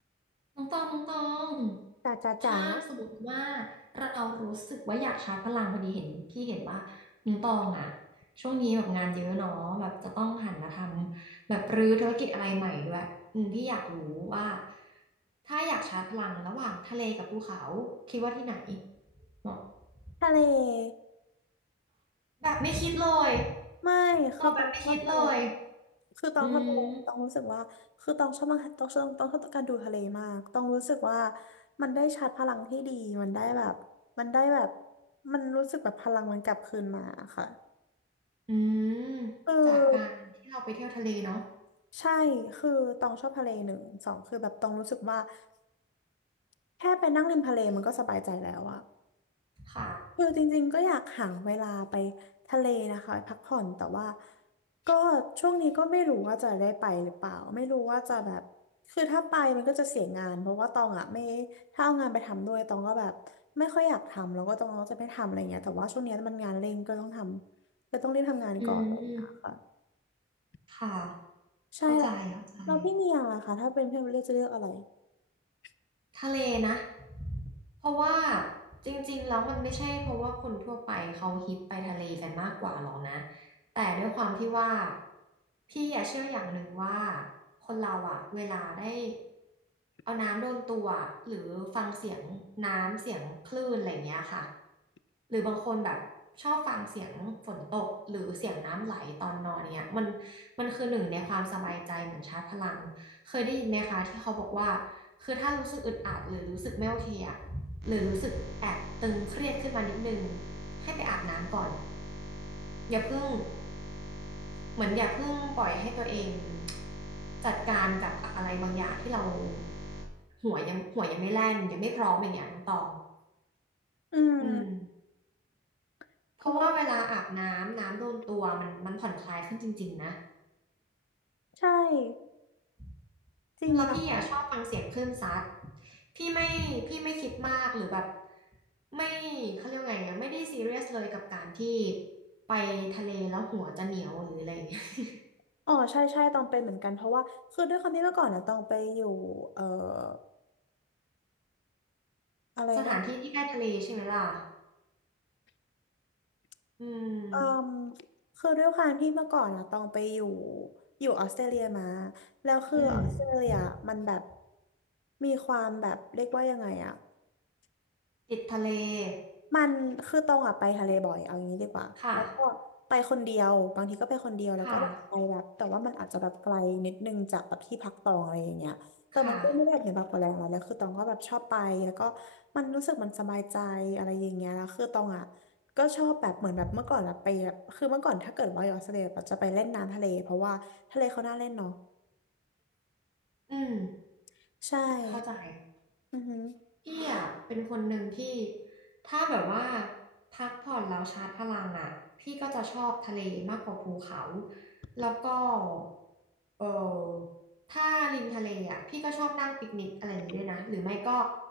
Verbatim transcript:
น้องตองน้องตองจ๋าจ๋าจ๋าถ้าสมมติว่าเรารู้สึกว่าอยากชาร์จพลังพอดีเห็นพี่เห็นว่าน้องตองอะช่วงนี้แบบงานเยอะเนาะแบบจะต้องหันมาทำแบบรื้อธุรกิจอะไรใหม่ด้วยอืมพี่อยากรู้ว่าถ้าอยากชาร์จพลังระหว่างทะเลกับภูเขาคิดว่าที่ไหนเหมาะทะเลแบบไม่คิดเลยไม่คือตอตอบแบบไม่คิดเลงชอบทะเลยคือตออืงทะเลมต้องรู้สึกว่าคือตองชอบมากต้องชอบต้องชอบการดูทะเลมากต้องรู้สึกว่ามันได้ชาร์จพลังที่ดีมันได้แบบมันได้แบบมันรู้สึกแบบพลังมันกลับคืนมาค่ะอืมเอจากการอ ที่เราไปเที่ยวทะเลเนาะใช่ คือตองชอบทะเลหนึ่งสองคือแบบตองรู้สึกว่าแค่ไปนั่งริมทะเลมันก็สบายใจแล้วอะค่ะคือจริงๆก็อยากหาเวลาไปทะเลนะคะไปพักผ่อนแต่ว่าก็ช่วงนี้ก็ไม่รู้ว่าจะได้ไปหรือเปล่าไม่รู้ว่าจะแบบคือถ้าไปมันก็จะเสียงานเพราะว่าตองอะไม่ถ้าเอางานไปทำด้วยตองก็แบบไม่ค่อยอยากทำแล้วก็ตองก็จะไม่ทำอะไรเงี้ยแต่ว่าช่วงนี้มันงานเร่งก็ต้องทำก็ต้องรีบทำงานอืก่อนอะไรอย่างเงี้ยมค่ะ ค่ะใช่เข้าใจแล้วเข้าใจ เราพี่เมียล่ะคะถ้าเป็นเพื่อนเลือกจะเลือกอะไรทะเลนะเพราะว่าจริงๆแล้วมันไม่ใช่เพราะว่าคนทั่วไปเขาฮิตไปทะเลกันมากกว่าหรอกนะแต่ด้วยความที่ว่าพี่อะเชื่ออย่างหนึ่งว่าคนเราอะเวลาได้เอาน้ำโดนตัวหรือฟังเสียงน้ำเสียงคลื่นอะไรเงี้ยค่ะหรือบางคนแบบชอบฟังเสียงฝนตกหรือเสียงน้ำไหลตอนนอนเนี้ยมันมันคือหนึ่งในความสบายใจเหมือนชาร์จพลังเคยได้ยินไหมคะที่เขาบอกว่า คือถ้ารู้สึกอึดอัดหรือรู้สึกไม่โอเคอะหรือรู้สึกแอบตึงเครียดขึ้นมานิดนึงให้ไปอาบน้ำก่อนอย่าเพิ่งเหมือนอย่าเพิ่งปล่อยให้ตัวเองจัดการกับอะไรบางอย่างที่เราหัวยังหัวยังไม่แล่นยังไม่พร้อมอย่างเงี้ยน้องตองอือืมมเพราะว่าเวลาอาบน้ำน้ำโดนตัวมันมันผ่อนคลายขึ้นจริงๆนะใช่จริงแล้วพี่อะชค่ะอบฟังเสียงคลื่นซัดพี่ไม่พี่ไม่คิดมากหรือแบบไม่เขาเรียกว่าไงอะไม่ได้ซีเรียสเลยกับการที่ไปทะเลแล้วหัวจะเหนียวหรืออะไรอย่างเงี้ย อ๋อใช่ใช่ต้องเป็นเหมือนกันเพราะว่าคือด้วยความที่เมื่อก่อนนะต้องไปอยู่เอ่ออะไรสถานที่นะที่ใกล้ทะเลใช่ไหมล่ะอืเอ่มมคือด้วยความที่เมื่อก่อนนะต้องไปอยู่อยู่ออสเตรเลียมาแล้วคืออืมออสเตรเลียมันแบบมีความแบบเรียกว่ายังไงอะ ติดทะเลมันคือตองอะไปทะเลบ่อยเอาอย่างนี้ดีกว่าค่ะแล้วก็ไปคนเดียวบางทีก็ไปคนเดียวแล้วก็ค่ะแบบไปแบบแต่ว่ามันอาจจะแบบไกลนิดนึงจากแบบที่พักตองอะไรอย่างเงี้ยแต่มันค่ะก็ไม่ได้ถึงแบบแรงอะไรแล้วคือตองก็แบบชอบไปแล้วก็มันรู้สึกมันสบายใจอะไรอย่างเงี้ยแล้วคือตองอะก็ชอบแบบเหมือนแบบเมื่อก่อนอะไปแบบคือเมื่อก่อนถ้าเกิดว่าอยู่ออสเตรเลียแบบจะไปเล่นน้ำทะเลเพราะว่าทะเลเขาน่าเล่นเนาะอืมใช่เข้าใจ อือหือพี่อ่ะเป็นคนหนึ่งที่ถ้าแบบว่าพักผ่อนแล้วชาร์จพลังอ่ะพี่ก็จะชอบทะเลมากกว่าภูเขาแล้วก็เออถ้าริมทะเลอ่ะพี่ก็ชอบนั่งปิกนิกอะไรอย่างนี้ด้วยนะหรือไม่ก็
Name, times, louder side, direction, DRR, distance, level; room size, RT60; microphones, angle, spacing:
voice 1, 0.6-1.8 2.4-7.9 8.4-13.1 13.3-14.8 15.5-18.8 19.4-19.6 22.4-23.5 24.4-25.5 26.4-27.0 38.5-39.3 39.6-40.1 40.5-41.4 49.6-50.0 68.6-69.2 70.7-71.1 71.9-72.9 76.1-76.9 77.1-77.4 77.8-78.5 78.8-85.0 85.7-87.3 87.6-89.2 90.1-94.5 95.3-96.0 96.4-110.4 110.8-111.8 112.9-113.5 114.8-116.8 117.4-119.6 120.4-123.0 124.4-124.9 126.4-130.2 132.8-132.9 133.7-135.4 135.8-138.0 138.9-142.0 142.5-145.2 152.8-154.4 156.8-157.5 162.8-163.1 163.5-163.6 168.3-169.2 172.0-172.3 174.6-174.9 179.1-179.5 186.6-186.7 193.5-193.9 195.1-195.6 196.9-198.5 199.0-199.9 200.3-201.9 202.2-205.8 206.6-207.3 207.7-211.2, right 1 dB, 30° right, 1 dB, 1.7 m, -33 dB
voice 2, 2.0-2.8 20.2-20.9 23.8-25.3 26.2-27.7 28.1-31.4 31.8-33.8 34.2-34.7 35.2-37.6 39.5-40.0 41.9-45.4 46.8-48.8 50.2-52.1 52.5-54.2 54.9-58.4 59.0-61.5 61.8-63.2 63.6-67.4 67.9-69.0 69.4-69.6 71.7-72.1 72.7-74.8 124.1-124.6 126.5-126.6 131.6-132.1 133.6-134.2 145.7-147.3 147.6-150.2 152.6-153.0 157.3-158.0 158.4-160.7 161.0-164.2 165.2-167.0 169.5-172.6 172.9-178.8 179.1-182.3 182.5-185.3 185.8-190.7 190.9-191.8 194.6-195.2 196.1-196.6, left 5 dB, 80° left, 15 dB, 0.6 m, -29 dB
sound 1, 107.8-120.0, equal, 70° right, 4.2 m, -41 dB
10.5 x 8.6 x 5.9 m, 0.92 s
head